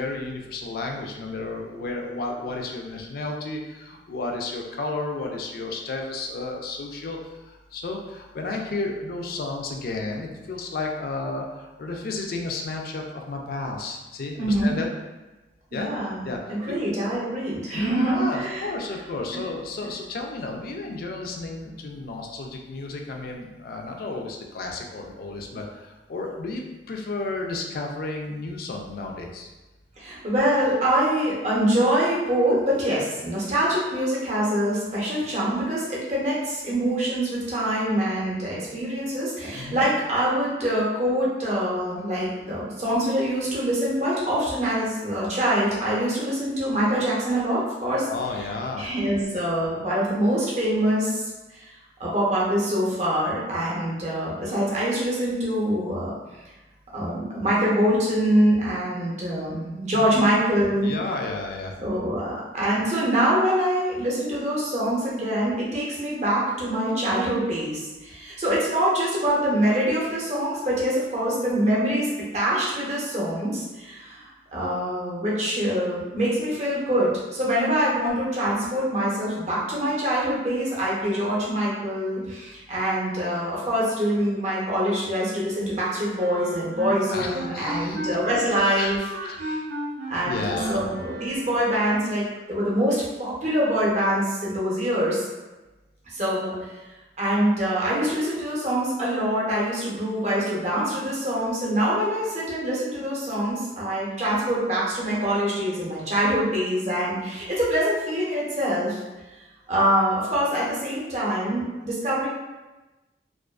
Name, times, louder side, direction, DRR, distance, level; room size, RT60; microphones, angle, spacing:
voice 1, 0.0-14.9 15.7-15.9 16.2-16.8 17.7-26.6 26.9-29.5 39.5-39.9 47.9-48.9 59.9-60.2 60.8-61.8 87.1-88.0 88.7-89.0 89.2-89.4 90.2-90.8, left 3 dB, 55° left, 1 dB, 0.3 m, -32 dB
voice 2, 14.4-14.7 15.7-18.7 19.3-19.4 30.0-48.1 48.7-51.7 52.0-56.1 56.9-60.9 61.8-89.0 89.4-89.6 90.1-92.2 92.5-95.3 96.1-96.6 97.2-109.0 109.7-112.3, equal, 40° right, -6 dB, 0.6 m, -24 dB
sound 1, 86.1-91.8, right 1 dB, 85° right, 0.5 m, -34 dB
2.4 x 2.3 x 2.2 m, 1.1 s
head